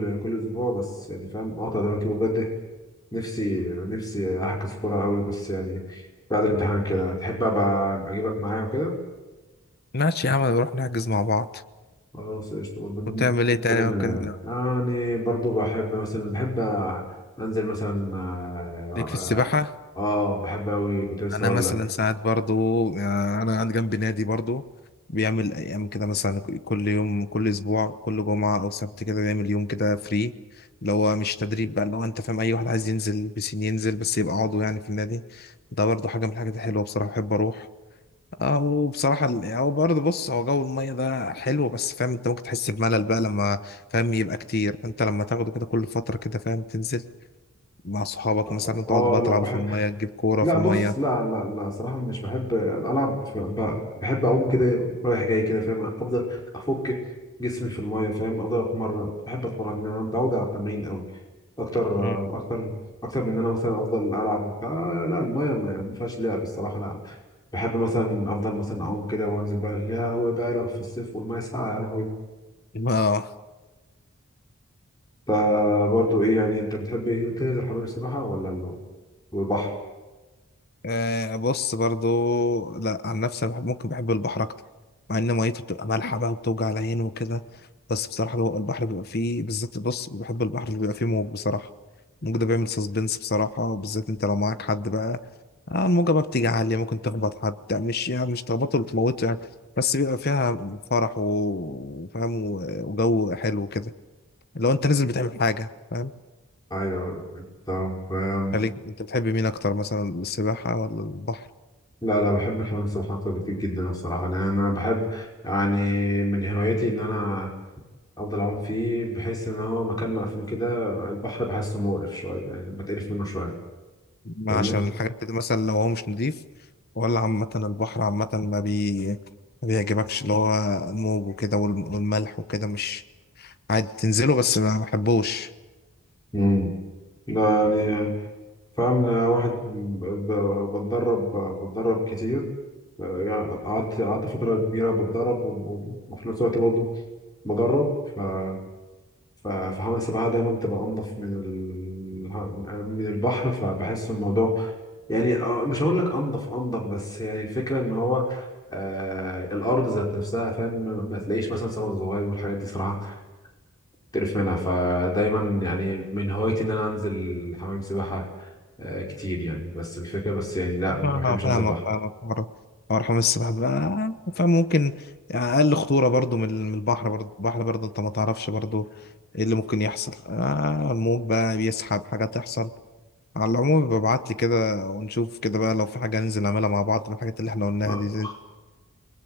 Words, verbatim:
كل اسبوع بس يعني فاهم قاطع دلوقتي وبجد نفسي نفسي احجز كوره قوي بس يعني بعد الامتحان كده تحب ابقى اجيبك معايا وكده. ماشي يا عم، نروح نحجز مع بعض. خلاص قشطة. وتعمل ايه تاني ممكن ممكن؟ يعني برضو بحب مثلا بحب انزل مثلا ليك في اه, السباحة؟ آه بحب اوي كنت لسه انا اقول مثلا لك. ساعات برضو، آه، انا عندي جنب نادي برضو بيعمل ايام كده، مثلا كل يوم، كل اسبوع، كل جمعة او سبت كده بيعمل يوم كده فري، اللي هو مش تدريب بقى، اللي هو انت فاهم، اي واحد عايز ينزل بسين ينزل، بس يبقى عضو يعني في النادي. ده برضو حاجة من الحاجات الحلوة بصراحة، بحب اروح. اه وبصراحة ال- هو برضه بص، هو جو المية ده حلو، بس فاهم انت ممكن تحس بملل بقى لما فاهم يبقى كتير، انت لما تاخده كده كل فترة كده فاهم تنزل مع صحابك مثلا، تقعد اه بقى لا تلعبوا في بحب. المية، تجيب كورة في لا بص المية. لا لا لا صراحة مش بحب العب ف- ب- بحب اعوم كده رايح جاي كده فاهم افضل افك جسمي في المايه فاهم افضل اتمرن بحب اتمرن يعني انا متعود على التمرين قوي اكتر مم. اكتر اكتر من ان انا مثلا افضل العب وبتاع لا المايه ما ما فيهاش لعب الصراحه لا بحب مثلا افضل مثلا اعوم كده وانزل بقى يا هو بقى لو في الصيف والمايه ساقعه يا لهوي. اه فبرضه ايه يعني انت بتحب ايه تنزل حمام السباحه ولا ال- والبحر؟ آه، بص برضو، لا عن نفسي أنا بحب- ممكن بحب البحر اكتر، مع ان ميته بتبقى مالحه بقى وبتوجع العين وكده. بس بصراحه لو البحر بيبقى فيه بالذات، بص بحب البحر اللي بيبقى فيه موج بصراحه. الموج ده بيعمل سسبنس بصراحه، بالذات انت لو معاك حد بقى. آه الموجه بقى بتيجي عاليه، ممكن تخبط حد، مش يعني مش تخبطه ولا تموته يعني، بس بيبقى فيها فرح و- وفاهم و- وجو حلو كده، لو انت نازل بتعمل حاجه فاهم. ايوه طب آم، خليك انت بتحب مين اكتر، مثلا السباحه ولا البحر؟ لا لا بحب حمام السباحه اكتر بكتير جدا الصراحه لان انا بحب يعني من هواياتي ان انا افضل اعوم فيه بحيث ان هو مكان مقفول كده. البحر بحسه مقرف شويه يعني بتقرف منه شويه ما عشان فاهمني. الحاجات دي مثلا لو هو مش نضيف، ولا عامة البحر عامة ما بي ما بيعجبكش، اللي هو الموج وكده والم- والملح وكده، مش عادي تنزله بس ما بحبوش. امم ده يعني فاهم واحد ب- ب- بتدرب بتدرب كتير يعني قعدت قعدت فترة كبيرة بتدرب و- وفي نفس الوقت برضه بجرب ف ف- فحمام السباحة دايما بتبقى أنضف من ال... من البحر فبحس الموضوع يعني آه، مش هقول لك أنضف أنضف بس يعني الفكرة إن هو آه الأرض ذات نفسها فاهم ما تلاقيش مثلا سمك صغير والحاجات دي صراحة تعرف منها فدايما يعني من هوايتي ان انا انزل حمام سباحه آه، كتير يعني بس الفكره بس يعني لا ما اه بحبش انزل فاهمك بحر. فاهمك حوار حوار حمام السباحة بقى، فممكن يعني أقل خطورة برضو من من البحر، برضو البحر برضو أنت ما تعرفش برضو إيه اللي ممكن يحصل، آه الموج بقى بيسحب حاجة تحصل. على العموم ببعت لي كده ونشوف كده بقى، لو في حاجة ننزل نعملها مع بعض من الحاجات اللي احنا قلناها دي.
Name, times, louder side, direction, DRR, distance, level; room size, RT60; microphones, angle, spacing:
voice 1, 0.0-2.5 3.1-6.0 6.3-8.9 12.1-17.0 17.4-19.4 20.0-21.7 48.5-49.8 50.4-57.0 57.4-61.0 61.6-62.7 63.0-67.2 67.5-72.1 75.3-78.8 79.3-79.7 106.7-108.6 112.0-117.5 118.2-123.5 124.5-124.8 136.3-136.7 137.3-138.1 138.8-142.4 143.0-146.9 147.4-147.9 148.2-148.6 149.4-154.7 155.1-163.1 164.1-168.2 168.8-171.8 187.8-188.3, equal, 15° left, 0 dB, 5.5 m, -26 dB
voice 2, 9.9-11.6 13.2-14.4 18.9-19.7 21.3-24.6 25.1-37.7 38.4-47.0 47.8-50.9 62.0-62.2 72.7-73.3 80.8-84.5 85.1-87.4 87.9-91.7 92.2-95.2 95.7-99.5 99.8-103.9 104.5-106.1 108.5-111.5 124.2-126.3 126.9-129.2 129.6-133.0 133.4-135.5 170.9-172.5 172.9-178.9 179.3-182.7 183.3-188.3, left 2 dB, 45° left, 13 dB, 1.0 m, -25 dB
29.5 x 20.5 x 8.2 m, 1.2 s
head